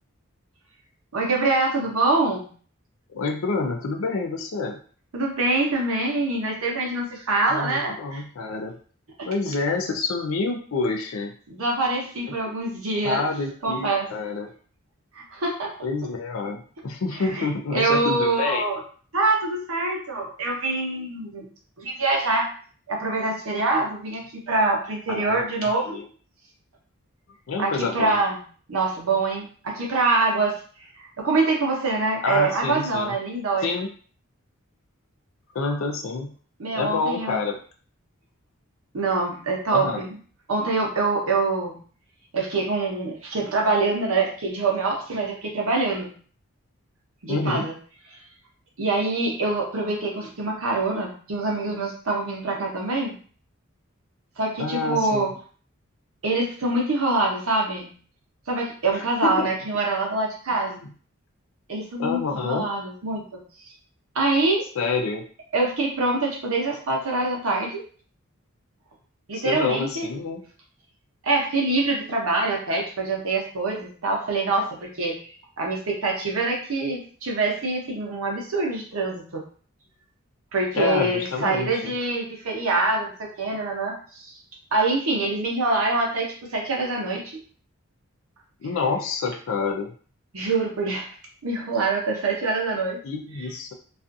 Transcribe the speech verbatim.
Oi, Gabriel, tudo bom? Oi, Bruna, tudo bem? E você? Tudo bem também. Faz tempo que a gente não se fala, Ah, que né? bom, cara. Pois é, você sumiu, poxa. Desapareci por alguns dias, Sabe aqui, confesso. cara. Pois é, ó. Mas tá tudo bem? Eu. Tá, tudo certo. Eu vim, vim viajar, aproveitar esse feriado, vim aqui para o interior Ah, de novo. e- Hum, Aqui coisa boa. pra. Nossa, bom, hein? Aqui pra Águas. Eu comentei com você, né? Ah, É, sim, Águas não, né? sim. Lindóia. Sim, canta sim. Meu, É bom, ontem eu. cara. Não, é top. Aham. Ontem eu, eu, eu, eu fiquei com. Fiquei trabalhando, né? Fiquei de home office, mas eu fiquei trabalhando de Uhum. casa. E aí eu aproveitei e consegui uma carona de uns amigos meus que estavam vindo pra cá também. Só que, Ah, sim. tipo, eles são muito enrolados, sabe? Sabe, é um casal, né? Que mora lá do lado de casa. Eles são muito Aham. enrolados, muito. Aí Sério. eu fiquei pronta, tipo, desde as quatro horas da tarde, Você não, assim, literalmente. né? É, fiquei livre do trabalho até, tipo, adiantei as coisas e tal. Falei, nossa, porque a minha expectativa era que tivesse, assim, um absurdo de trânsito. É, Porque saída justamente. de, de feriado, não sei o quê, né? Aí, enfim, eles me enrolaram até, tipo, sete horas da noite. Nossa, cara. Juro, por Deus. Me enrolaram até sete horas da noite. Que isso?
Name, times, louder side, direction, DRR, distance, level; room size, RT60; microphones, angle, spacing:
voice 1, 1.1-2.5 5.1-8.2 11.5-13.3 13.6-14.1 15.1-15.7 17.2-17.5 17.7-18.8 19.1-21.5 21.8-22.5 22.9-26.0 27.6-28.4 28.7-30.6 31.0-33.8 36.6-37.4 38.9-40.2 40.5-41.8 42.3-46.1 47.2-47.7 48.8-53.2 54.4-55.3 56.2-57.9 58.5-60.8 61.7-63.4 64.1-64.6 65.5-67.8 69.3-70.1 71.2-75.1 75.6-79.4 80.5-84.3 84.7-87.2 90.3-91.1 91.4-93.0 93.4-93.5, right 3 dB, 75° right, -1 dB, 0.8 m, -25 dB
voice 2, 3.1-4.8 7.5-8.8 9.3-11.3 13.0-14.5 15.8-18.6 25.1-25.4 25.9-26.1 27.5-28.2 32.2-33.2 33.6-33.9 35.5-36.3 36.8-37.6 39.7-40.0 47.3-47.7 54.6-55.3 58.9-59.5 60.7-60.9 62.0-62.7 64.8-65.2 69.3-70.4 80.7-81.9 88.6-89.9 93.0-93.7, left 4 dB, 70° left, 3 dB, 0.4 m, -27 dB
2.4 x 2.3 x 2.5 m, 0.43 s
head